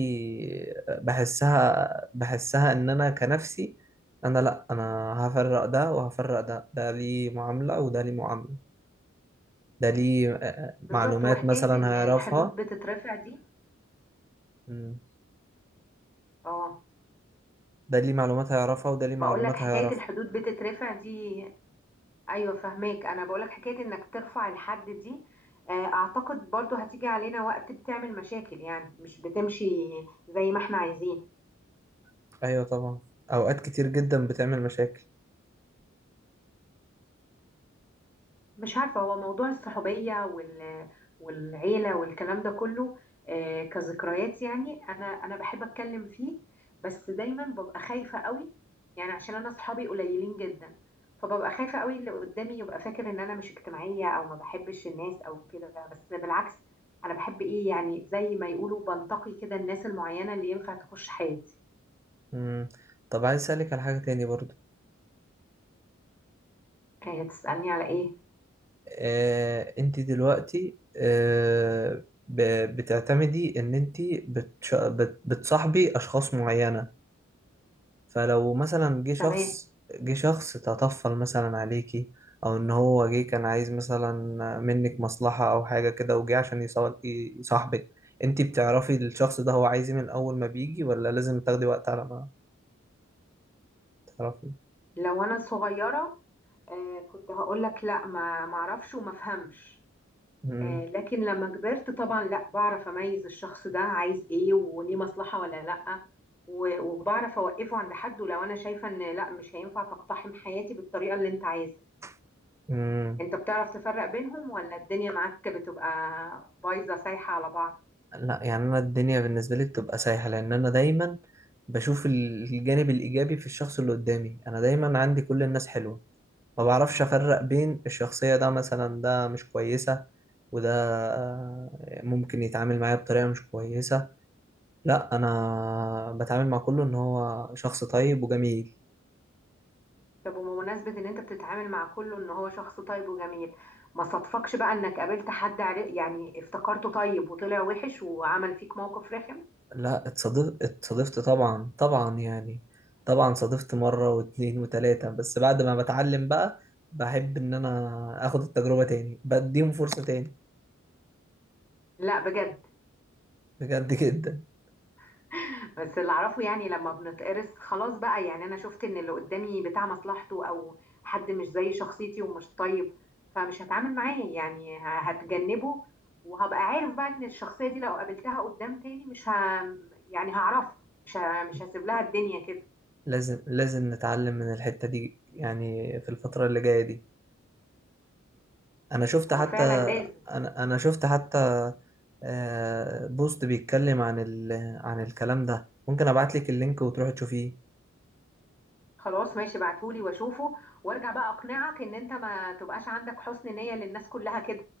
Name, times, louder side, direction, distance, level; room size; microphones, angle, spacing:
voice 1, 0.0-3.7 4.2-8.6 9.8-12.5 14.7-15.0 17.9-19.9 32.4-33.0 33.3-34.9 62.3-62.7 63.1-64.5 68.9-72.0 72.3-76.9 78.1-79.4 79.9-82.1 82.4-87.8 88.2-92.3 94.2-94.6 100.4-100.8 112.0-112.1 112.7-113.2 118.1-121.2 121.7-126.0 126.6-130.0 130.5-134.1 134.8-138.7 149.7-152.6 153.1-156.6 156.9-160.3 163.6-164.4 183.1-187.0 188.9-189.9 190.3-191.8 192.2-197.5, right 2 dB, 15° right, 0.5 m, -27 dB
voice 2, 10.9-13.4 16.4-16.7 19.2-21.5 22.3-25.2 25.7-31.2 38.6-40.9 41.2-42.9 43.3-46.4 46.8-48.5 49.0-50.8 51.2-56.4 57.0-61.4 67.0-68.2 79.2-79.5 95.0-96.1 96.7-99.7 100.6-106.0 106.5-111.7 113.2-117.7 140.2-149.4 162.0-162.5 165.0-170.7 171.0-172.9 173.3-175.8 176.2-180.7 181.1-182.6 189.3-190.1 199.0-204.6, left 1 dB, 10° left, 3.5 m, -32 dB
13.5 x 13.0 x 2.6 m
head